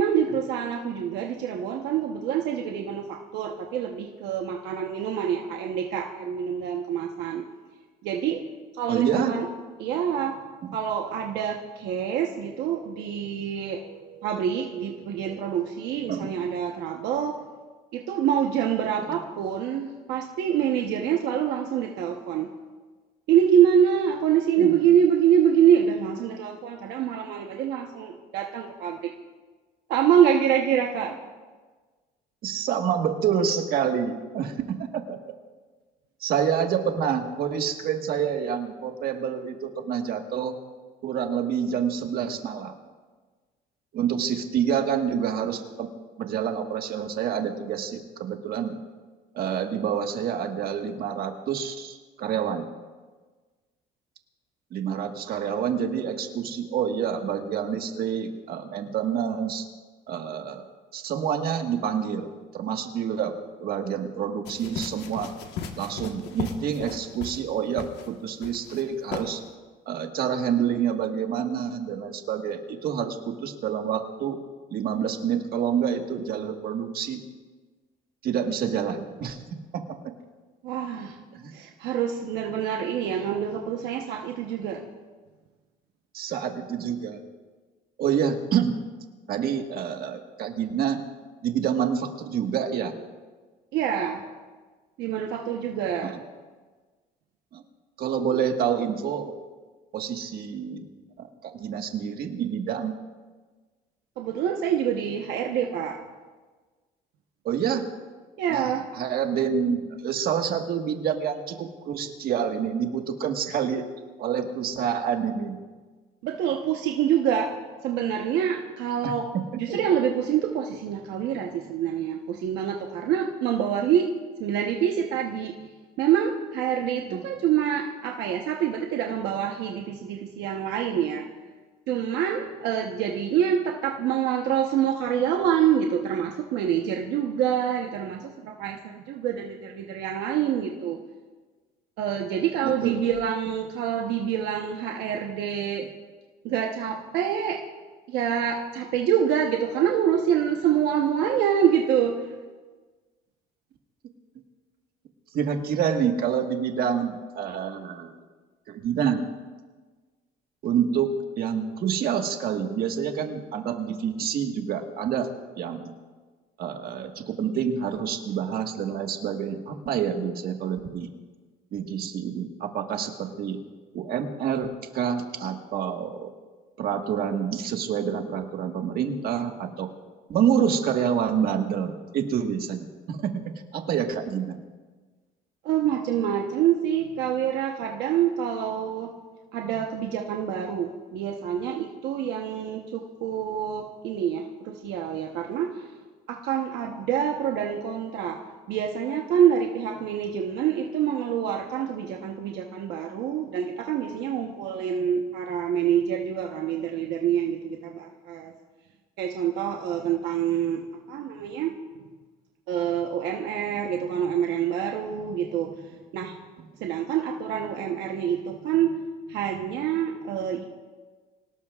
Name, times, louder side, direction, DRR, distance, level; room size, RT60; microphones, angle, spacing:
voice 1, 0.0-7.4 8.0-8.4 8.8-9.5 9.8-10.4 10.7-17.4 17.9-22.5 23.3-29.1 29.9-31.1 80.6-81.1 81.5-84.8 93.7-94.2 95.0-96.2 104.2-106.0 108.4-108.8 116.2-117.5 117.8-119.3 119.5-124.1 124.4-125.5 126.0-131.2 131.9-141.0 142.0-145.8 146.4-147.6 148.1-152.1 185.6-189.1 189.5-195.7 196.3-198.4 198.7-208.5 209.2-210.8 211.1-211.7 212.7-215.8 216.1-216.4 216.8-219.0 219.3-220.6, right 9 dB, 85° right, 2 dB, 1.0 m, -26 dB
voice 2, 8.9-9.3 10.6-10.7 16.1-16.3 24.6-24.8 32.4-35.2 36.2-40.6 41.0-42.7 43.9-45.9 46.2-48.7 49.3-52.7 54.7-59.7 60.1-62.3 62.5-65.3 65.8-69.4 69.9-74.4 74.7-77.2 78.2-79.4 79.7-79.8 81.3-81.5 86.1-87.2 88.0-88.8 89.3-91.0 91.4-92.9 96.0-96.1 97.5-97.6 98.0-99.3 99.9-100.9 101.2-102.9 107.4-107.9 108.5-113.8 114.2-115.6 119.0-119.9 127.1-127.3 142.6-143.0 155.3-158.1 158.7-159.2 160.6-165.3 165.6-165.9 166.6-171.1 171.7-173.6 173.9-176.3 176.8-179.9 180.3-184.6, right 8 dB, 65° right, 5 dB, 1.6 m, -27 dB
sound 1, 64.5-67.5 67.8-68.1 68.4-68.8 69.1-69.3, left 6 dB, 80° left, 1.4 m, -36 dB
25.5 x 18.0 x 2.4 m, 1.4 s
cardioid pair, 110°, 17 cm